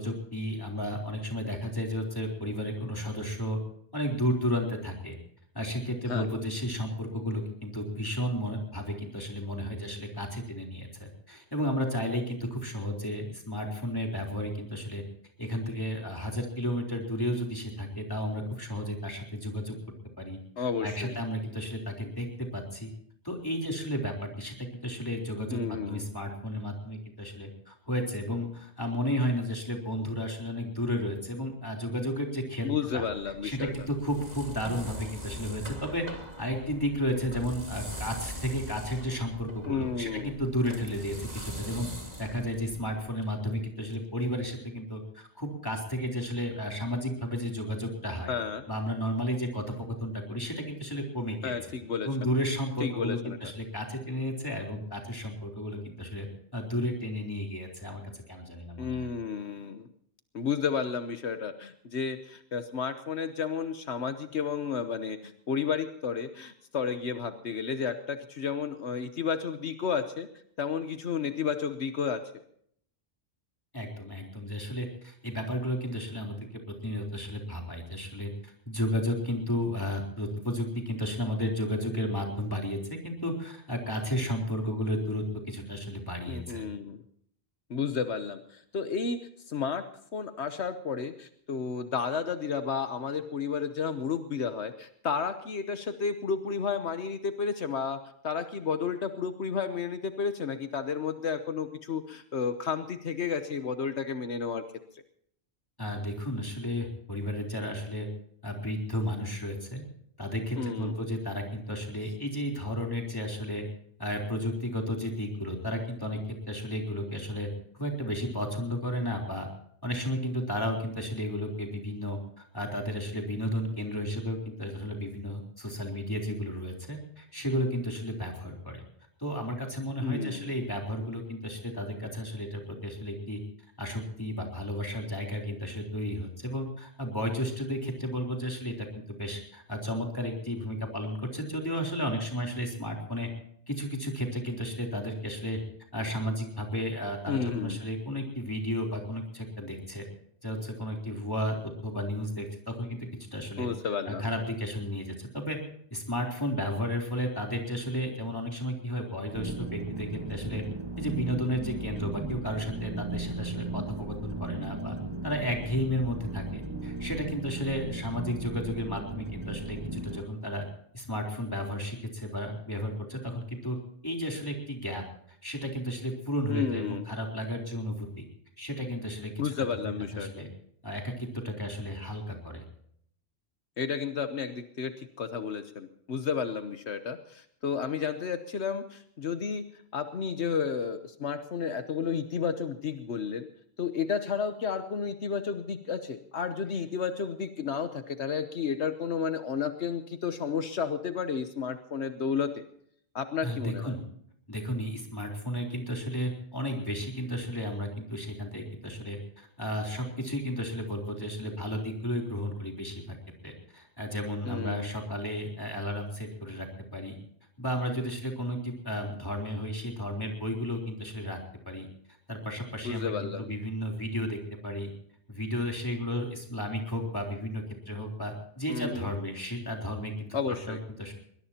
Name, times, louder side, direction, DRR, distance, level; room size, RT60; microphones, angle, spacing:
voice 1, 0.0-3.6 3.9-5.2 5.5-15.0 15.4-19.8 20.2-22.9 23.2-32.7 32.9-33.0 33.4-36.1 36.4-41.9 42.2-48.3 48.7-51.6 52.0-56.3 56.5-59.1 73.7-76.4 76.7-86.7 105.8-108.1 108.4-109.8 110.2-113.7 114.0-116.2 116.5-117.5 117.8-119.5 119.8-128.8 129.2-133.4 133.8-143.3 143.7-145.6 145.9-150.1 150.4-153.7 154.1-155.6 155.9-160.6 161.0-165.0 165.2-170.7 170.9-173.8 174.0-175.0 175.4-178.2 178.6-180.5 180.8-182.6 203.4-204.0 204.5-213.2 213.4-216.7 216.9-217.2 217.6-221.4 221.7-221.9 222.3-224.9 225.3-231.1, equal, 20° left, 1 dB, 3.8 m, -33 dB
voice 2, 20.6-21.2 25.5-26.0 32.6-33.9 39.7-40.3 48.3-48.6 51.4-52.3 52.8-53.4 58.8-59.9 60.3-70.3 70.6-72.2 86.3-87.0 87.7-89.9 90.1-98.0 98.2-104.6 110.6-110.9 130.0-130.5 147.3-147.8 153.6-154.2 176.5-177.0 179.4-180.5 183.8-193.5 193.8-202.6 203.1-204.0 214.4-214.9 222.8-223.5 228.7-229.1 230.3-230.8, left 6 dB, 80° left, 9 dB, 1.3 m, -32 dB
sound 1, 32.9-43.2, equal, 35° right, 3.1 m, -42 dB
sound 2, 159.3-170.2, right 2 dB, 20° right, 1.6 m, -36 dB
21.5 x 20.5 x 2.9 m, 0.66 s
omnidirectional pair, 1.1 m